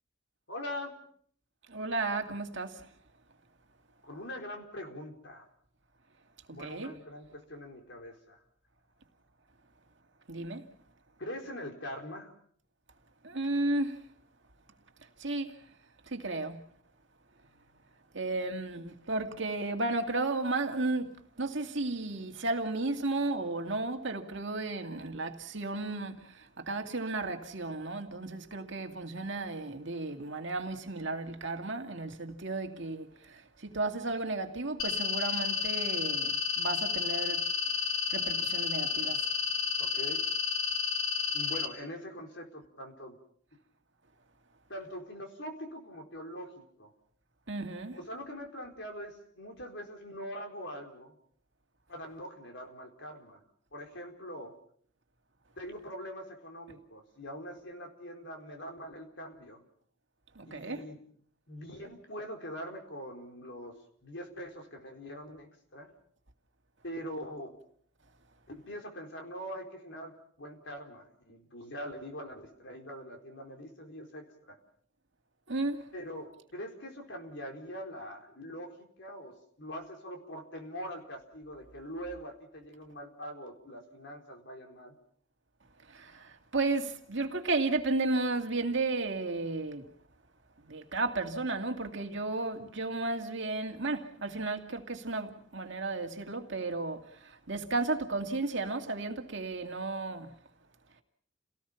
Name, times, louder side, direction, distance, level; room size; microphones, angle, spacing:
voice 1, 0.5-1.0 4.0-5.5 6.5-8.4 11.2-12.3 39.8-40.2 41.3-43.2 44.7-46.9 47.9-51.1 51.9-53.4 53.7-54.5 55.6-59.6 60.4-61.0 61.5-65.9 66.8-67.6 68.5-70.1 70.4-74.6 75.9-84.9, equal, 60° left, 4.5 m, -43 dB
voice 2, 1.7-2.9 6.5-7.0 10.3-10.7 13.2-14.1 15.2-15.6 16.1-16.6 18.1-37.4 38.1-39.2 47.5-48.0 60.4-60.8 75.5-75.9 85.9-89.9 90.6-100.3, right 2 dB, 60° right, 2.4 m, -34 dB
sound 1, 34.8-41.6, left 6 dB, 80° left, 2.3 m, -31 dB
30.0 x 18.5 x 5.8 m
head